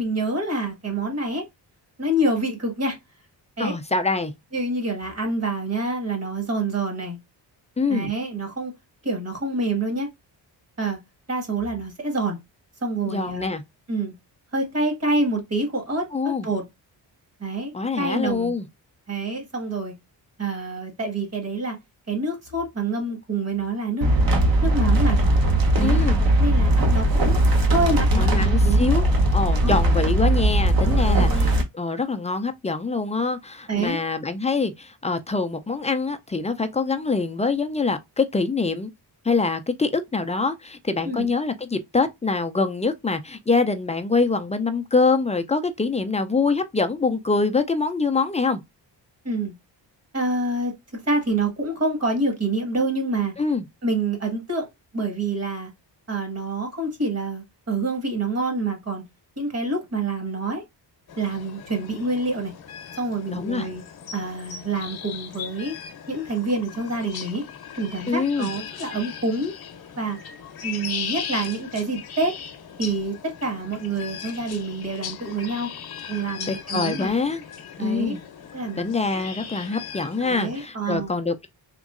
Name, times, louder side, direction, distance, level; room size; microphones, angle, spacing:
voice 1, 0.0-1.5 2.0-2.9 3.6-3.8 4.5-7.2 7.9-8.7 9.0-10.1 10.8-11.0 11.3-12.4 12.8-13.5 13.9-14.1 14.5-16.6 17.4-18.5 19.1-19.9 20.4-21.8 22.1-24.1 24.6-25.2 25.8-26.0 26.4-27.4 27.6-28.8 29.6-29.8 30.8-31.6 33.7-34.0 41.0-41.3 49.2-49.5 50.1-53.3 53.8-54.7 54.9-55.7 56.1-59.0 59.4-60.6 61.2-62.5 63.0-63.8 64.1-65.7 66.1-67.4 67.8-69.5 70.0-70.2 70.6-72.4 72.8-75.7 76.1-77.1 77.8-78.2 78.5-78.8 80.2-81.1, right 2 dB, 35° right, 1.5 m, -27 dB
voice 2, 3.6-4.3 7.8-8.1 13.1-13.6 16.1-16.5 17.7-18.7 25.8-26.2 28.1-29.1 29.3-38.9 39.2-48.6 53.4-53.6 63.3-63.7 68.1-68.5 76.5-77.4 77.8-78.2 78.8-81.5, left 4 dB, 20° left, 0.3 m, -24 dB
sound 1, 24.0-31.6, right 1 dB, 55° right, 0.9 m, -19 dB
sound 2, 61.1-80.7, left 7 dB, 55° left, 0.8 m, -38 dB
3.6 x 3.0 x 2.4 m
wide cardioid pair, 120°, 44 cm